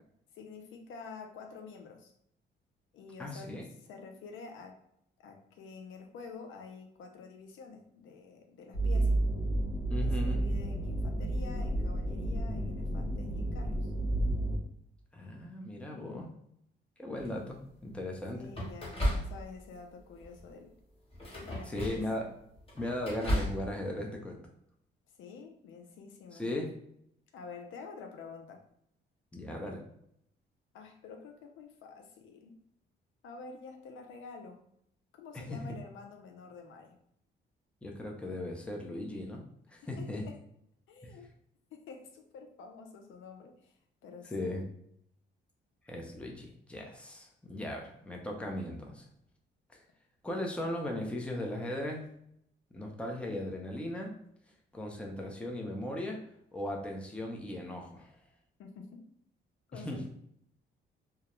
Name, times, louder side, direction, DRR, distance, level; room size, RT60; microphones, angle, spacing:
voice 1, 0.3-2.1 2.9-4.8 5.2-9.2 10.0-13.9 15.9-16.3 18.3-20.7 21.4-22.1 25.2-26.5 27.3-28.6 30.7-32.6 33.2-34.6 35.1-37.0 39.8-40.4 40.9-41.3 41.7-44.5 58.6-59.0 59.7-60.1, left 4 dB, 75° left, 4 dB, 0.5 m, -48 dB
voice 2, 3.2-3.6 9.9-10.4 15.1-16.3 17.0-18.4 21.7-22.3 22.7-24.4 26.3-26.7 29.3-29.8 35.3-35.6 37.8-39.4 39.7-40.2 41.0-41.1 44.3-44.7 45.9-49.1 49.7-49.8 50.2-52.1 52.7-54.1 54.7-56.2 56.5-58.1 59.7-60.1, left 1 dB, 5° left, 0 dB, 0.5 m, -37 dB
sound 1, 8.7-14.6, right 1 dB, 60° left, 0.8 m, -31 dB
sound 2, 17.2-17.6 18.5-19.8 20.1-20.5 21.1-22.2 22.5-23.6, equal, 30° left, 0.9 m, -34 dB
2.3 x 2.0 x 2.9 m, 0.72 s
cardioid pair, 90°, 20 cm